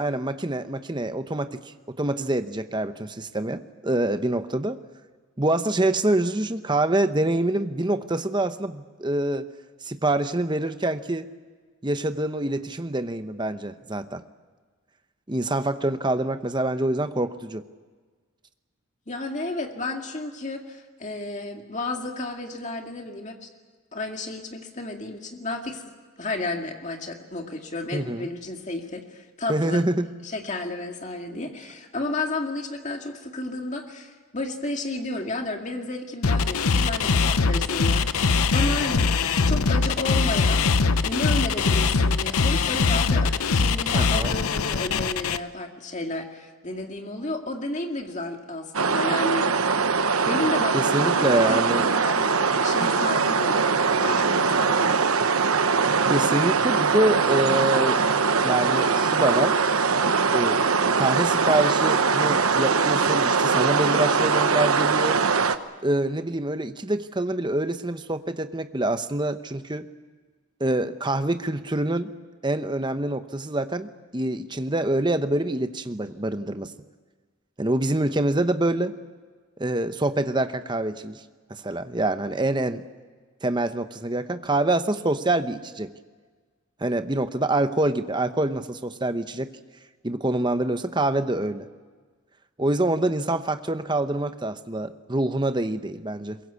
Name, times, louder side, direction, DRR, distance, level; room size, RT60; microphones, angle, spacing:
voice 1, 0.0-4.8 5.4-9.4 9.8-11.3 11.8-14.2 15.3-17.6 27.9-28.3 29.5-30.1 43.9-44.3 50.7-51.9 56.1-58.1 58.4-59.6 60.3-60.7 61.0-65.2 65.8-69.9 70.6-72.1 72.4-76.7 77.6-78.9 79.6-81.2 81.5-82.8 83.4-85.9 86.8-89.5 90.0-91.7 92.6-96.4, right 1 dB, 20° right, 10 dB, 0.9 m, -26 dB
voice 2, 19.1-23.5 23.9-25.8 26.2-29.8 30.2-40.7 41.0-49.8 50.2-55.0, left 2 dB, 35° left, 3 dB, 2.2 m, -32 dB
sound 1, 36.2-45.4, left 4 dB, 80° left, 0.8 m, -22 dB
sound 2, 48.7-65.6, right 5 dB, 80° right, 1.1 m, -22 dB
23.0 x 22.0 x 8.4 m, 1.5 s
head